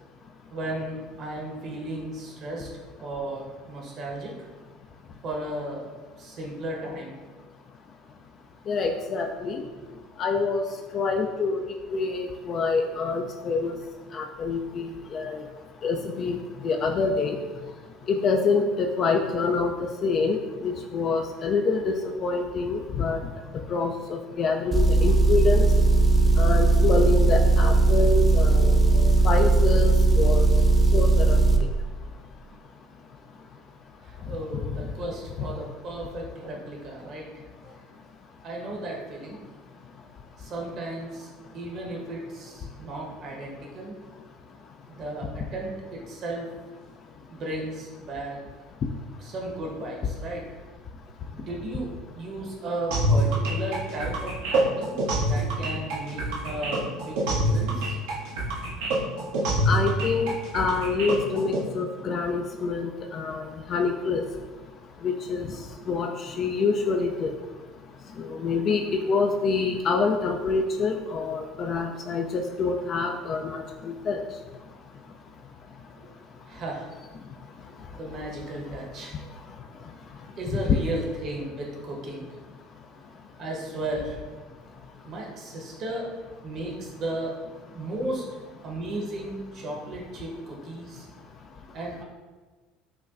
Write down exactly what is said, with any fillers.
When I am feeling stressed or nostalgic for a simpler time. Yeah, exactly. I was trying to recreate my aunt's famous apple peel uh, recipe the other day. It doesn't quite turn out the same, which was a little disappointing, but the process of gathering the ingredients and smelling the apples and spices was so therapeutic. Oh, the quest for the perfect replica, right? I know that feeling. Sometimes, even if it's not identical, the attempt itself brings back some good vibes, right? Did you use a particular type of apple that can make a big difference? I think I used a mix of Granny Smith and Honeycrisp, which is what she usually did. So maybe it was the oven temperature, or perhaps I just don't have a magical touch. Ha, the magical touch is a real thing with cooking. I swear, my sister makes the most amazing chocolate chip cookies, and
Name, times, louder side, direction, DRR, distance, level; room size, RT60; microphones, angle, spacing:
voice 1, 0.5-2.7 3.0-4.5 5.2-5.9 6.2-7.1 9.8-9.9 11.1-11.2 34.0-37.3 38.4-39.4 40.4-43.9 44.9-46.5 47.3-48.4 49.2-50.6 51.3-51.9 52.1-58.0 65.4-65.6 76.5-76.9 77.9-79.2 80.4-82.3 83.4-84.2 85.0-86.1 86.4-87.3 87.7-88.2 88.6-91.1 91.7-92.0, right 1 dB, 50° right, -1 dB, 1.0 m, -35 dB
voice 2, 8.7-9.6 10.2-10.6 10.9-11.6 11.9-13.8 14.1-15.4 15.8-16.4 16.6-17.4 18.1-19.7 20.0-23.2 23.7-25.7 26.4-30.5 30.9-31.4 59.7-64.2 65.0-65.5 65.9-67.3 68.2-74.2 80.7-80.8, left 4 dB, 45° left, 3 dB, 0.3 m, -26 dB
Motor vehicle (road) / Engine, 24.7-31.6, right 3 dB, 25° right, 0.4 m, -18 dB
sound 1, 52.9-61.6, right 1 dB, 75° right, 0.8 m, -25 dB
5.5 x 2.2 x 2.5 m, 1.3 s
hypercardioid pair, 75°, 0 cm